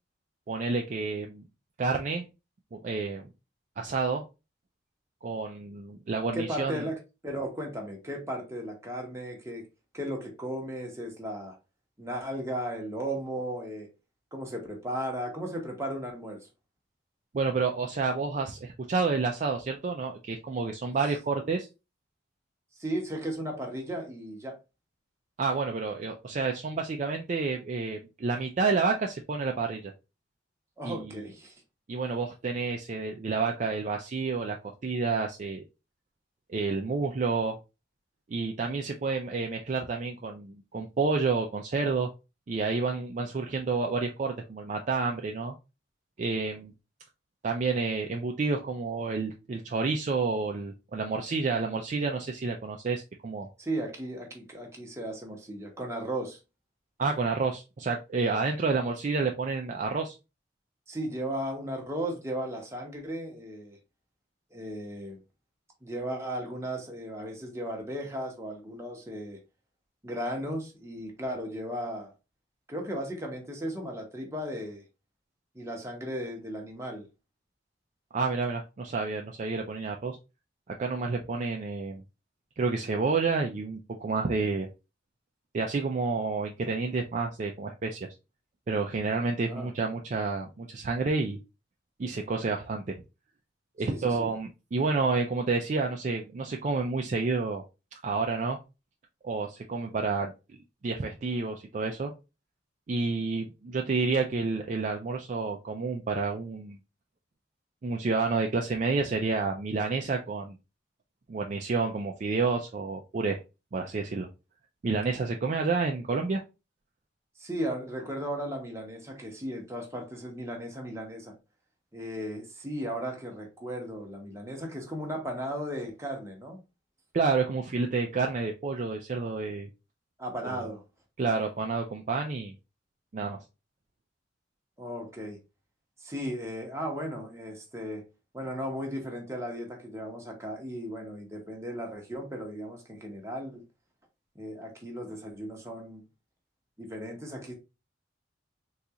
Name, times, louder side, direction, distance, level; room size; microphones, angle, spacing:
voice 1, 0.5-1.4 1.8-2.2 2.7-3.3 3.8-4.2 5.2-6.8 17.3-21.7 25.4-29.9 30.8-31.2 31.9-35.6 36.5-37.6 38.3-42.1 42.5-45.5 46.2-46.7 47.4-53.5 57.0-60.2 78.1-80.2 80.8-82.0 82.6-84.7 85.5-88.0 88.7-91.4 92.0-93.0 93.8-97.6 98.0-98.6 99.2-100.3 100.8-102.1 102.9-106.8 107.8-110.6 111.3-113.4 113.7-114.3 114.8-116.4 127.1-129.7 130.4-130.6 131.2-132.5 133.1-133.4, right 4 dB, 40° right, 0.3 m, -29 dB
voice 2, 6.3-9.7 9.9-11.6 12.0-13.9 14.3-16.5 22.8-24.6 30.8-31.6 53.6-56.4 60.9-63.8 64.5-65.2 65.8-69.4 70.0-72.1 72.7-74.8 75.5-77.1 89.5-89.7 93.8-94.3 117.4-121.3 121.9-126.6 130.2-130.8 134.8-135.4 136.0-138.1 138.3-143.6 144.3-146.0 146.8-147.5, equal, 15° right, 0.8 m, -36 dB
3.8 x 2.3 x 2.8 m
head